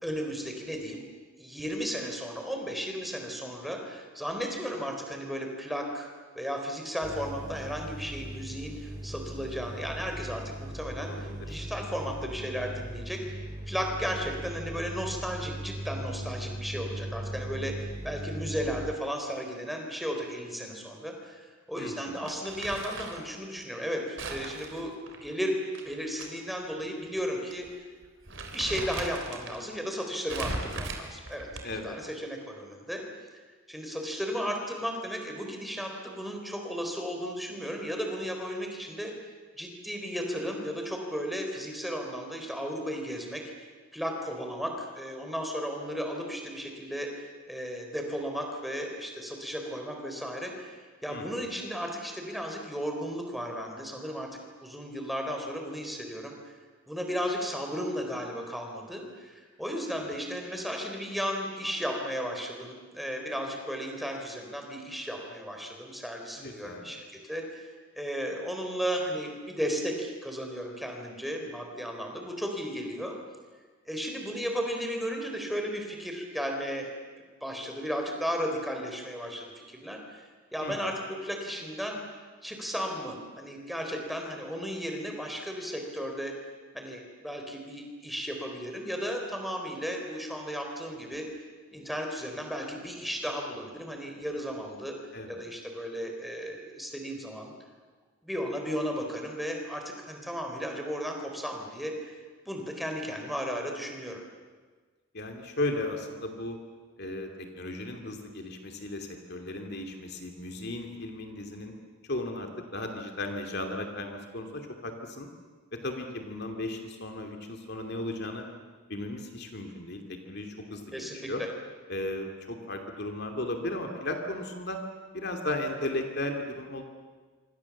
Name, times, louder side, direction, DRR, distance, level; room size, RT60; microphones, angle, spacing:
voice 1, 0.0-1.0 1.4-6.1 6.3-13.2 13.7-24.9 25.2-25.6 25.8-27.7 28.5-31.5 31.8-33.0 33.7-39.1 39.6-54.3 54.6-56.3 56.9-73.2 73.9-76.9 77.4-80.2 80.5-82.0 82.4-86.4 86.7-91.3 91.7-94.9 95.3-97.5 98.2-102.1 102.5-104.2 120.9-121.5, equal, ahead, 2 dB, 3.9 m, -35 dB
sound 1, 7.0-18.9, right 1 dB, 20° right, 0.8 m, -39 dB
voice 2, 11.1-11.6 21.8-22.2 31.6-32.0 51.1-51.5 66.4-66.9 80.6-80.9 95.1-95.4 105.1-106.6 107.0-111.7 112.0-115.3 115.7-118.5 118.9-121.4 121.9-124.8 125.1-126.9, left 1 dB, 50° left, 4 dB, 2.6 m, -36 dB
Crumpling crinkling, 22.3-23.3 24.2-26.3 26.6-26.7 27.5-27.7 28.0-29.6 30.3-31.9, right 2 dB, 60° right, 3.7 m, -38 dB
26.5 x 25.5 x 7.3 m, 1.4 s
head